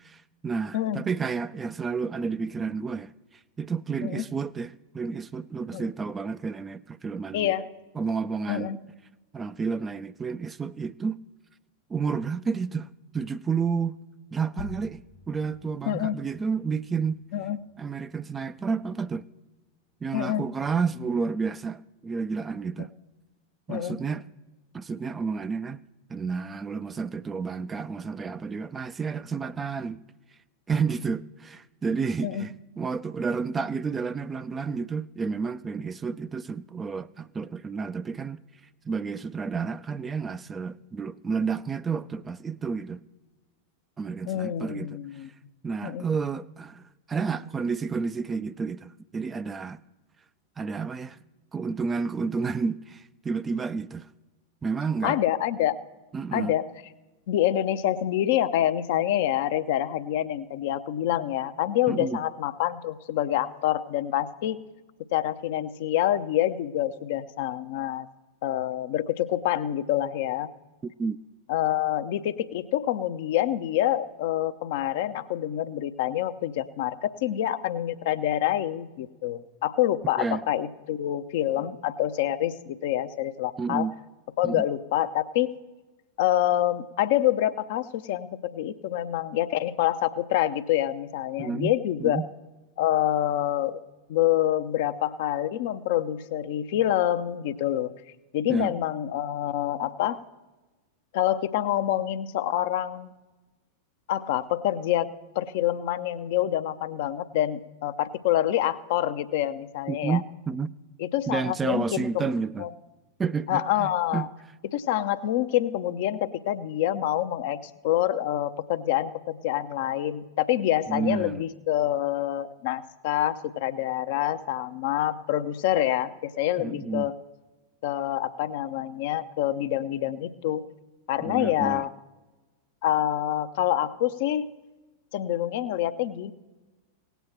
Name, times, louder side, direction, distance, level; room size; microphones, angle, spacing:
voice 1, 0.0-3.1 3.6-7.5 8.0-8.8 9.3-11.2 11.9-14.0 14.3-15.0 15.3-17.2 17.8-19.3 20.0-22.9 23.7-24.2 24.7-25.8 26.1-30.0 30.7-38.4 38.9-43.0 44.0-45.3 45.6-49.8 50.6-51.2 51.5-54.1 54.6-55.2 56.1-56.5 61.9-62.2 70.8-71.2 80.2-80.4 83.6-83.9 84.4-84.6 91.4-91.7 92.0-92.3 98.5-98.8 109.9-110.7 111.3-112.6 113.2-114.3 120.9-121.4 126.6-127.1 131.2-131.8, right 5 dB, 15° right, 0.4 m, -30 dB
voice 2, 7.3-7.7 8.5-8.8 15.9-16.2 17.3-17.6 20.1-20.5 23.7-24.0 32.2-32.5 44.3-45.3 45.8-46.1 55.0-55.8 56.3-56.6 57.3-64.6 65.1-68.1 68.4-70.5 71.5-83.9 84.4-85.5 86.2-92.2 92.8-93.8 94.1-97.9 98.3-100.2 101.1-103.1 104.1-110.2 111.0-112.3 112.6-112.7 113.5-114.3 114.7-127.1 127.8-130.6 131.1-131.9 132.8-134.5 135.1-136.3, left 12 dB, 50° left, 0.6 m, -26 dB
sound 1, 14.6-19.6, left 4 dB, 80° left, 1.2 m, -49 dB
17.5 x 8.0 x 4.4 m
figure-of-eight pair, 90°, 0 cm